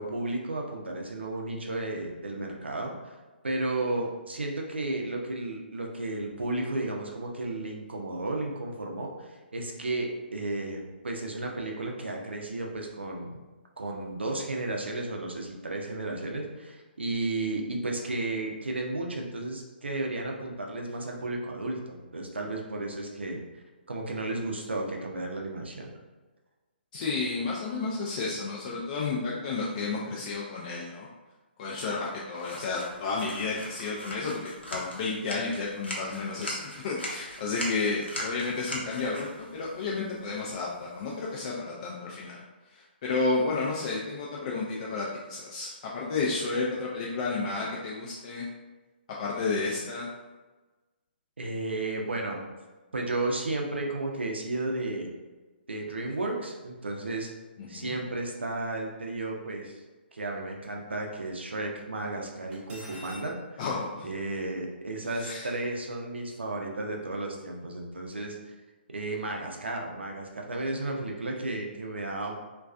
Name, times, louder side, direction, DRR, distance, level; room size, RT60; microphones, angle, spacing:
voice 1, 0.0-3.2 3.4-13.4 13.8-23.4 23.9-25.9 51.4-52.4 52.9-55.1 55.7-57.3 57.7-59.7 60.1-63.6 64.0-68.5 68.9-72.3, right 2 dB, 85° right, 1 dB, 0.5 m, -33 dB
voice 2, 26.9-31.1 31.6-34.4 34.7-42.4 42.7-48.5 49.2-50.1 57.6-57.9 63.6-64.1 65.2-65.5, left 3 dB, 40° left, -4 dB, 0.4 m, -31 dB
sound 1, 32.4-41.5, equal, 85° left, 0.7 m, -40 dB
Cutlery silverware, 62.5-63.3, equal, 15° right, 0.6 m, -46 dB
2.4 x 2.3 x 2.3 m, 1.2 s
figure-of-eight pair, 135°, 6 cm